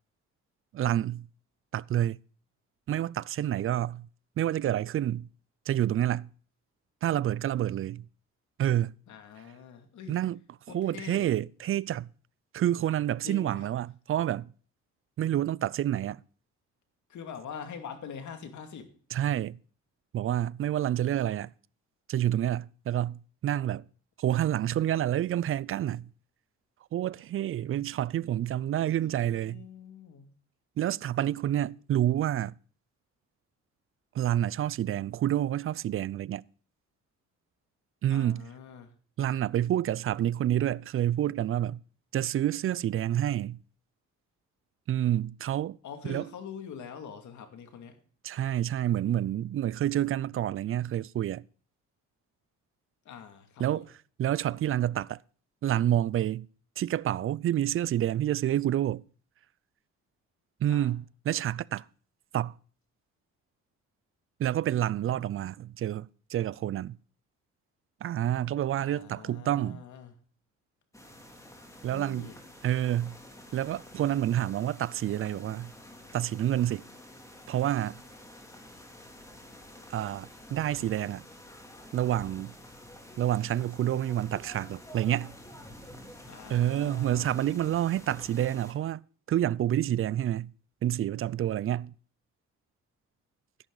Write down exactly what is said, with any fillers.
รันตัดเลยไม่ว่าตัดเส้นไหนก็ไม่ว่าจะเกิดอะไรขึ้นจะอยู่ตรงนี้แหละถ้าระเบิดก็ระเบิดเลยเอออ่าเอ้ยนั่งโคโคตรเท่ตรเท่เท่จัดคือโคนันแบบสิ้นหวังแล้วอะเพราะว่าแบบไม่รู้ว่าต้องตัดเส้นไหนอะคือแบบว่าให้วัดไปเลยห้าสิบห้าสิบใช่บอกว่าไม่ว่ารันจะเลือกอะไรอะจะอยู่ตรงนี้แหละแล้วก็นั่งแบบโหหันหลังชนกันอะแล้วมีกำแพงกั้นอะโคตรเท่เป็นช็อตที่ผมจำได้ขึ้นใจเลยอืมแล้วสถาปนิกคนเนี่ยรู้ว่ารันอะชอบสีแดงคูโดก็ชอบสีแดงอะไรเงี้ยอือ่มารันอะไปพูดกับสถาปนิกคนนี้ด้วยเคยพูดกันว่าแบบจะซื้อเสื้อสีแดงให้อืมเขาอ๋อคือแล้วเขารู้อยู่แล้วเหรอสถาปนิกคนเนี้ยใช่ใช่เหมือนเหมือนเหมือนเคยเจอกันมาก่อนอะไรเงี้ยเคยคุยอะอ่าครับแล้วผมแล้วช็อตที่รันจะตัดอะรันมองไปที่กระเป๋าที่มีเสื้อสีแดงที่จะซื้อให้คูโดอืมอ่าและฉากก็ตัดตับแล้วก็เป็นรันรอดออกมาเจอเจอกับโคนันอ่าก็แปลว่าเลือ่อกตัดถูกต้องาแล้วรันเฮ้ยเออแล้วก็โคนันเหมือนถามน้องว่าตัดสีอะไรบอกว่าตัดสีน้ำเงินสิเพราะว่าอ่าได้สีแดงอะระหว่างระหว่างฉันกับคูโดไม่มีวันตัดขาดหรอกอะไรเงี้ยเออเหมือนสถาปนิกมันล่อให้ตัดสีแดงอะเพราะว่าทุกอย่างปูไปที่สีแดงใช่ไหมเป็นสีประจำตัวอะไรเงี้ย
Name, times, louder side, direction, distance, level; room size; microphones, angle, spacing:
voice 1, 0.7-1.3 1.7-2.2 2.9-4.1 4.4-5.3 5.7-6.3 7.0-8.1 8.6-8.9 10.1-10.4 10.7-12.1 12.5-14.5 15.2-16.2 19.1-19.6 20.1-21.5 22.1-23.8 24.2-26.1 26.9-29.6 30.8-32.5 34.1-36.4 38.0-38.4 39.2-41.8 42.1-43.6 44.9-45.8 46.0-46.2 48.2-51.4 53.6-53.9 54.2-55.2 55.6-56.5 56.8-59.0 60.6-61.8 62.3-62.5 64.4-67.0 68.0-69.8 71.8-72.3 72.6-73.2 73.5-75.7 76.1-76.8 77.5-78.0 79.9-81.2 81.9-82.5 83.2-85.3 86.5-90.5 90.8-91.9, right 12 dB, 45° right, 0.4 m, -28 dB
voice 2, 9.1-10.2 10.7-11.3 13.2-13.7 17.1-18.9 29.2-30.3 38.0-38.9 45.8-48.0 53.0-53.9 60.7-60.9 68.7-70.1 71.9-72.4 86.3-87.4, left 7 dB, 70° left, 2.4 m, -44 dB
sound 1, 70.9-88.7, left 1 dB, 10° left, 2.9 m, -49 dB
13.0 x 11.0 x 4.0 m
cardioid pair, 90°, 30 cm